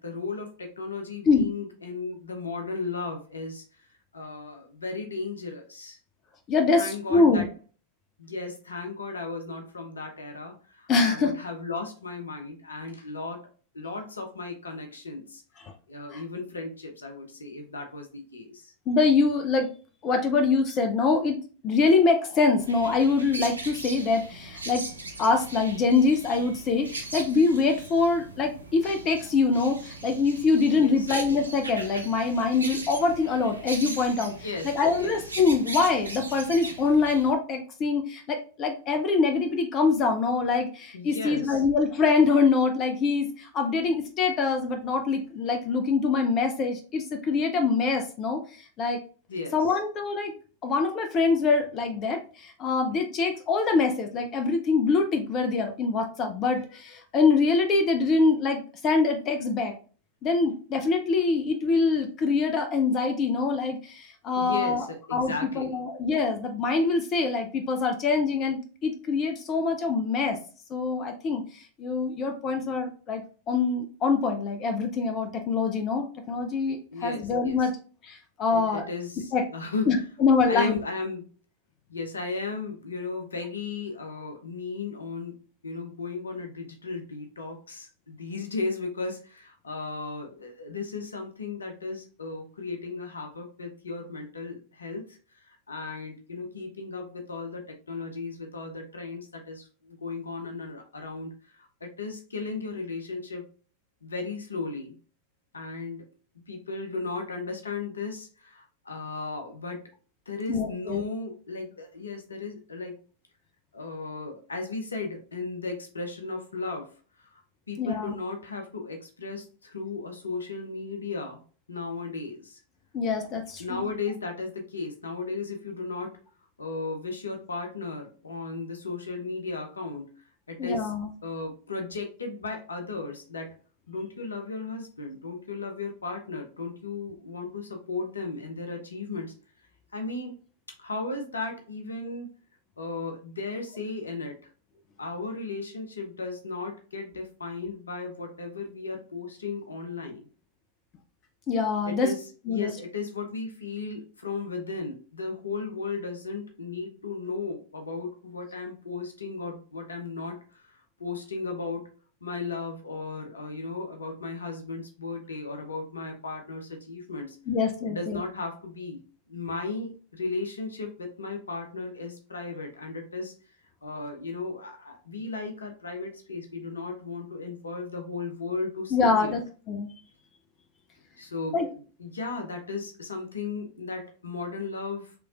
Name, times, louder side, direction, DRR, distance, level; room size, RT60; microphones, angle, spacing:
voice 1, 0.0-3.6 4.1-6.0 6.7-7.5 8.2-13.4 13.7-15.4 15.9-18.7 30.7-31.1 34.3-35.2 40.9-41.6 49.3-49.6 64.4-65.8 76.9-77.7 78.5-79.9 80.4-81.3 81.9-95.2 95.5-103.5 104.0-105.0 105.5-106.1 106.5-109.8 110.3-113.0 113.7-116.9 117.2-117.4 117.7-121.4 121.7-122.6 123.6-126.2 126.6-130.1 130.5-130.9 131.2-133.5 133.9-139.3 139.9-140.4 140.8-142.3 142.8-144.4 145.0-150.3 151.8-161.9 162.2-167.4 167.9-169.0 169.3-173.3 173.8-179.4 181.2-185.1, left 4 dB, 75° left, 4 dB, 0.8 m, -35 dB
voice 2, 6.5-7.4 10.9-11.3 16.1-16.2 18.9-19.7 20.0-24.9 25.2-34.3 34.6-49.0 49.5-50.3 50.6-59.7 60.2-64.8 65.1-70.4 70.7-77.7 78.0-78.8 79.3-79.4 79.9-80.8 110.5-111.0 117.8-118.1 122.9-123.9 130.6-131.1 151.5-152.1 152.5-152.7 167.5-168.2 178.9-179.4 179.7-179.9 181.5-181.7, left 4 dB, 35° left, 5 dB, 0.6 m, -24 dB
sound 1, 22.6-37.3, right 2 dB, 80° right, 0.6 m, -39 dB
4.5 x 3.1 x 2.5 m, 0.38 s
figure-of-eight pair, 90°, 0 cm